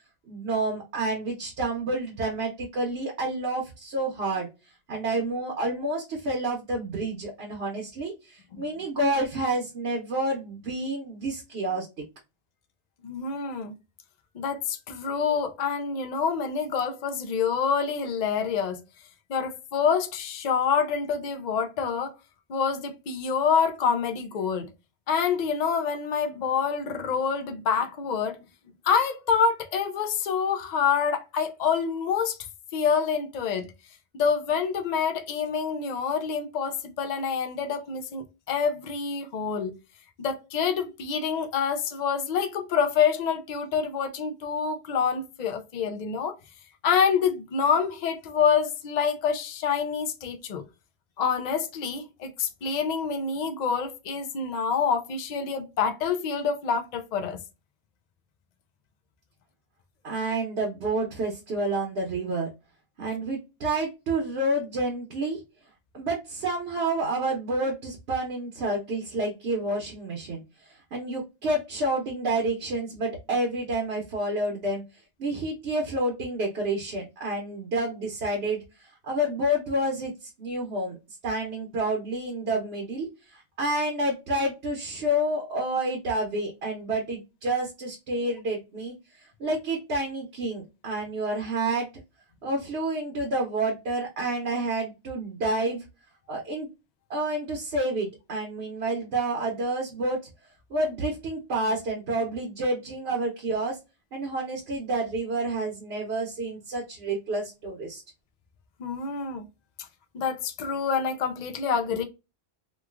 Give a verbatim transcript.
gnome and which tumbled dramatically. I laughed so hard and I mo- almost fell off the bridge. And honestly, mini golf has never been this chaotic. Hmm. That's true, and you know, mini golf was really hilarious. Your first shot into the water was the pure comedy gold. And you know, when my ball rolled backward, I thought it was so hard, I almost fell into it. The wind made aiming nearly impossible, and I ended up missing every hole. The kid beating us was like a professional tutor watching two clown fa- fail, you know. And the gnome hit was like a shiny statue. Honestly, explaining mini golf is now officially a battlefield of laughter for us. And the boat festival on the river. And we tried to row gently, but somehow our boat spun in circles like a washing machine. And you kept shouting directions, but every time I followed them, we hit a floating decoration. And Doug decided our boat was its new home, standing proudly in the middle. And I tried to show uh, it away, and but it just stared at me like a tiny king, and your hat uh, flew into the water, and I had to dive uh, in uh, in to save it. And meanwhile, the others' boats were drifting past and probably judging our chaos. And honestly, the river has never seen such reckless tourists. Hmm, that's true, and I completely agree.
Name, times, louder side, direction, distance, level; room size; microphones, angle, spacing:
voice 1, 0.3-11.9 60.0-62.5 63.0-65.4 65.9-74.8 75.2-81.0 81.2-91.9 92.4-95.8 96.3-96.7 97.1-100.2 100.7-103.8 104.1-108.0, right 1 dB, 65° right, 0.9 m, -29 dB
voice 2, 13.0-13.8 14.3-18.8 19.3-22.1 22.5-24.7 25.1-28.4 28.8-32.4 32.7-33.7 34.1-39.7 40.2-46.3 46.8-50.6 51.2-57.4 108.8-109.4 110.1-112.0, left 6 dB, 55° left, 0.5 m, -27 dB
3.0 x 2.3 x 2.2 m
omnidirectional pair, 1.2 m